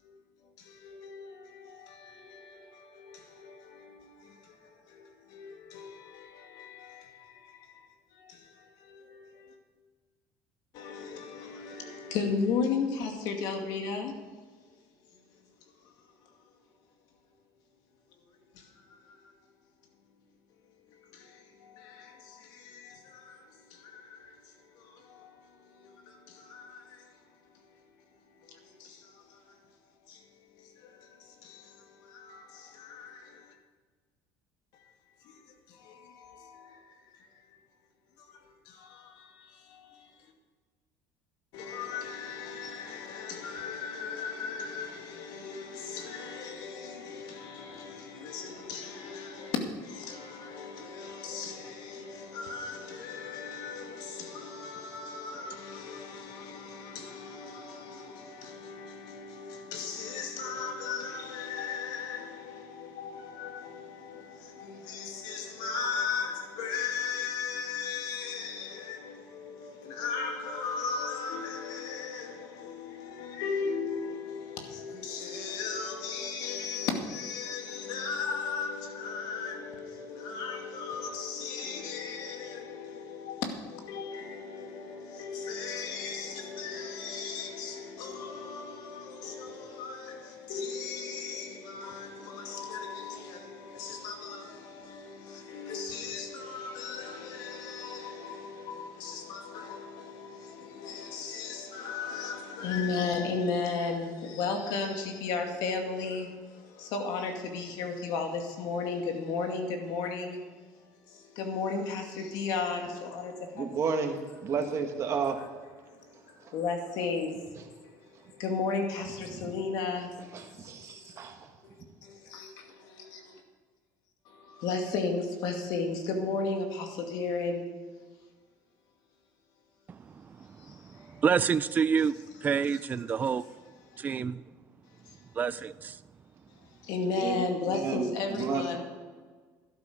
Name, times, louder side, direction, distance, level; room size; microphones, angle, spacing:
voice 1, 0.6-7.9 8.2-9.5 10.7-14.1 18.5-19.3 21.1-25.4 25.7-27.1 28.4-29.6 30.1-30.2 30.6-33.5 35.2-37.3 38.2-40.1 41.5-110.4 111.1-113.6 115.8-116.2 116.5-120.2 122.0-122.5 122.9-123.4 124.3-127.6 130.6-131.2 133.9-134.0 135.1-135.2 136.8-138.8, left 5 dB, 70° left, 2.2 m, -36 dB
voice 2, 113.5-115.4 116.4-116.5 119.3-119.5 121.2-121.3 137.2-138.7, right 5 dB, 40° right, 1.7 m, -31 dB
voice 3, 129.9-132.1 132.4-133.4 134.0-134.4 135.4-136.0, right 6 dB, 25° right, 0.3 m, -29 dB
12.5 x 11.5 x 5.1 m
cardioid pair, 125°, 7 cm